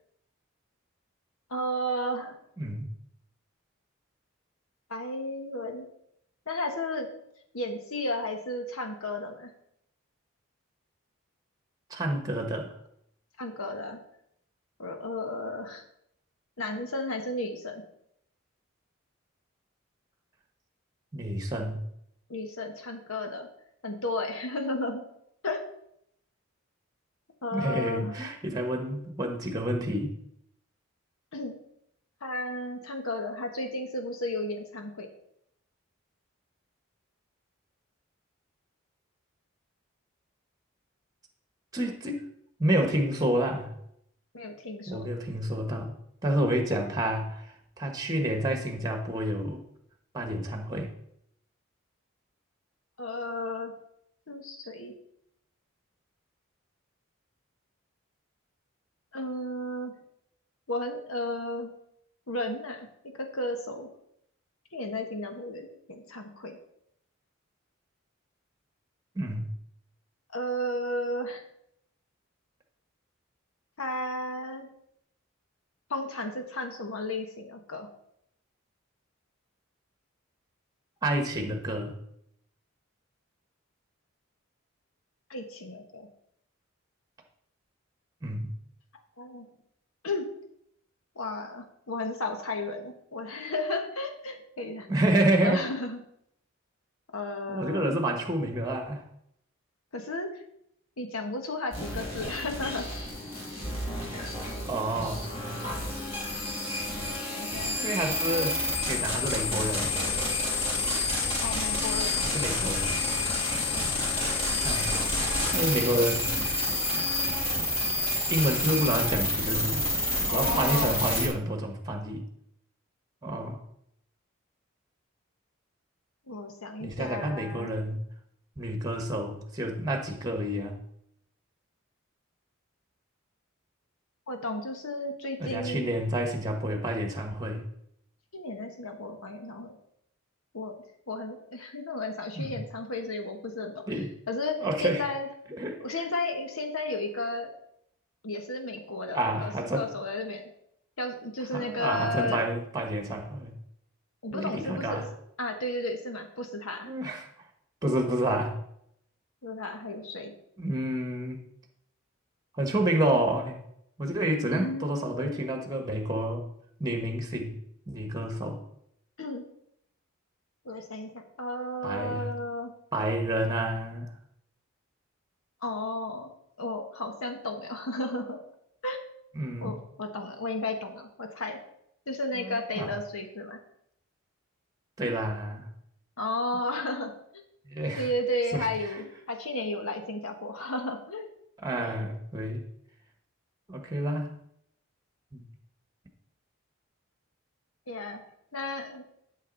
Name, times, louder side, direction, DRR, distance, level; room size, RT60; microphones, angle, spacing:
voice 1, 1.5-2.4 4.9-5.9 6.5-7.1 7.5-9.5 13.4-14.0 14.8-15.8 16.6-17.8 22.3-23.5 23.8-25.0 25.4-25.6 27.4-28.1 31.3-31.6 32.2-35.1 44.3-45.1 53.0-53.7 54.3-54.9 59.1-59.9 60.7-61.7 62.3-62.9 63.1-63.9 64.7-66.6 70.3-71.4 73.8-74.7 75.9-77.9 85.3-86.1 89.2-89.5 90.0-90.2 91.1-94.9 95.4-96.0 97.1-97.9 99.9-100.4 101.0-102.9 107.1-107.7 111.4-112.2 120.3-121.2 126.3-127.7 134.3-135.9 138.3-139.8 140.5-140.7 141.1-143.9 144.3-145.3 145.8-147.5 148.2-150.4 151.0-152.4 154.2-155.0 155.4-156.9 159.4-160.3 164.5-165.4 169.2-169.4 170.6-172.7 175.6-176.3 176.6-178.4 178.8-179.0 179.6-181.6 182.1-183.6 186.2-187.4 188.0-191.3 191.8-192.0 197.9-198.2 198.5-199.0, left 1 dB, 85° left, 5 dB, 1.5 m, -33 dB
voice 2, 2.6-2.9 11.9-12.7 21.1-21.8 27.5-30.1 41.7-42.2 42.6-43.7 44.9-45.9 46.2-47.5 47.8-49.6 50.1-50.9 69.1-69.5 81.0-82.0 88.2-88.5 94.9-95.7 97.5-99.0 104.7-105.2 107.8-108.6 108.9-109.9 112.2-113.0 114.6-114.9 115.5-116.3 118.3-119.8 120.3-122.3 123.2-123.6 126.8-128.0 128.6-130.8 135.4-137.7 142.4-142.6 143.9-144.1 144.6-145.0 145.6-145.8 149.1-149.8 151.5-153.6 154.3-155.1 156.9-157.3 157.8-158.6 160.6-161.4 162.6-163.6 164.0-166.4 166.8-167.6 167.9-168.6 171.8-172.3 172.9-174.1 179.3-179.8 182.4-182.9 185.0-185.7 187.6-188.1 188.5-189.0 191.6-192.6 193.7-194.3 195.3-195.5, right 1 dB, 20° right, 4 dB, 1.3 m, -29 dB
sound 1, 101.7-121.3, left 2 dB, 30° left, 3.0 m, -29 dB
12.0 x 6.5 x 4.0 m, 0.74 s
head